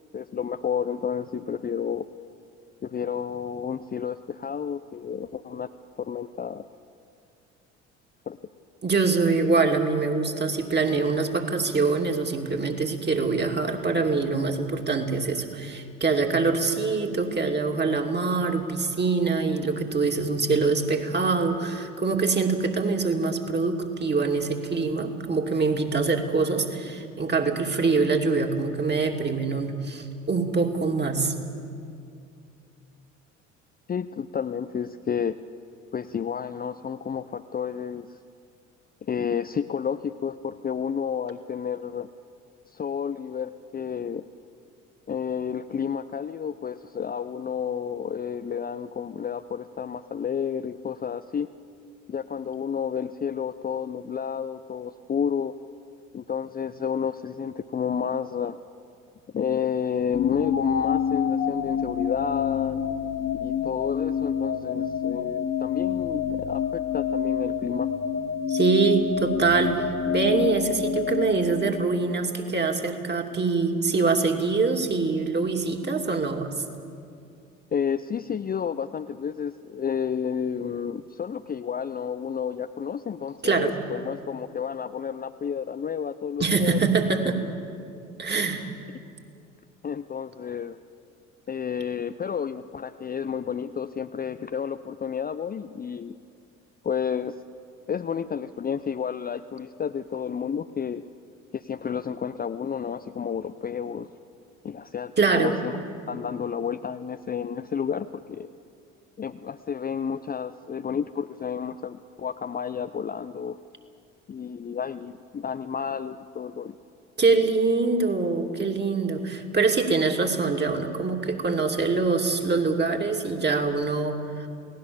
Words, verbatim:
es lo mejor, entonces sí prefiero, prefiero un cielo despejado que una tormenta fuerte. Yo soy igual, a mí me gusta si planeo unas vacaciones o simplemente si quiero viajar, para mí lo más importante es eso, que haya calorcito, que haya ojalá mar o piscina y lo que tú dices, un cielo despejado, como que siento que también soy más productiva en ese clima, como que me invita a hacer cosas, en cambio que el frío y la lluvia como que me deprimen un, un poco más. Sí, totalmente, es que pues igual, ¿no? Son como factores eh, psicológicos porque uno al tener sol y ver que eh, el clima cálido, pues a uno eh, le dan, como- le da por estar más alegre y cosas así. Ya cuando uno ve el cielo todo nublado, todo oscuro, entonces uno se siente como más, ah, eh, ¿no? Como más sensación de inseguridad y todo eso, entonces eh, también afecta también el clima. Sí, total. Ven y ese sitio que me dices de ruinas que queda cerca a ti, si vas seguido, si lo visitas o no vas. Eh, sí, sí, he ido bastantes veces, eh, solo que igual no uno ya conoce, Claro. entonces pues no es como que van a poner una piedra nueva todos los días, entonces, eh, pero para que es muy bonito, siempre que tengo la oportunidad voy y pues es bonita la experiencia, igual hay turistas de todo el mundo que, que siempre los encuentra uno, ¿no? Así como europeos y Claro. asiáticos, siempre están dando la vuelta en ese, en ese lugar porque eh, se ven muchas, es bonito porque se ven muchas guacamayas volando y hay animales y todo el rollo. Qué lindo, qué lindo. Pero sí tienes razón, ya uno como que conoce los, los lugares y ya uno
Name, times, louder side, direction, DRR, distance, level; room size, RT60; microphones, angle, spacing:
voice 1, 0.0-2.1 2.8-5.7 6.0-6.6 8.3-8.4 33.9-35.4 35.9-38.1 39.1-42.1 42.7-44.2 45.1-51.5 52.1-55.5 56.1-58.6 59.3-62.8 63.3-67.9 77.7-86.8 89.8-90.8 91.5-96.2 96.8-97.4 97.9-101.0 101.5-104.1 104.6-105.8 106.1-108.5 109.2-113.6 114.3-116.7, left 7 dB, 25° left, 9 dB, 0.7 m, -31 dB
voice 2, 8.8-31.3 68.5-76.5 83.4-83.7 86.4-87.4 88.2-88.7 105.2-105.5 117.2-124.5, right 4 dB, 25° right, 3 dB, 3.0 m, -24 dB
sound 1, 60.1-72.2, left 7 dB, 45° left, 1.6 m, -28 dB
28.5 x 18.0 x 7.2 m, 2.4 s
figure-of-eight pair, 60°, 37 cm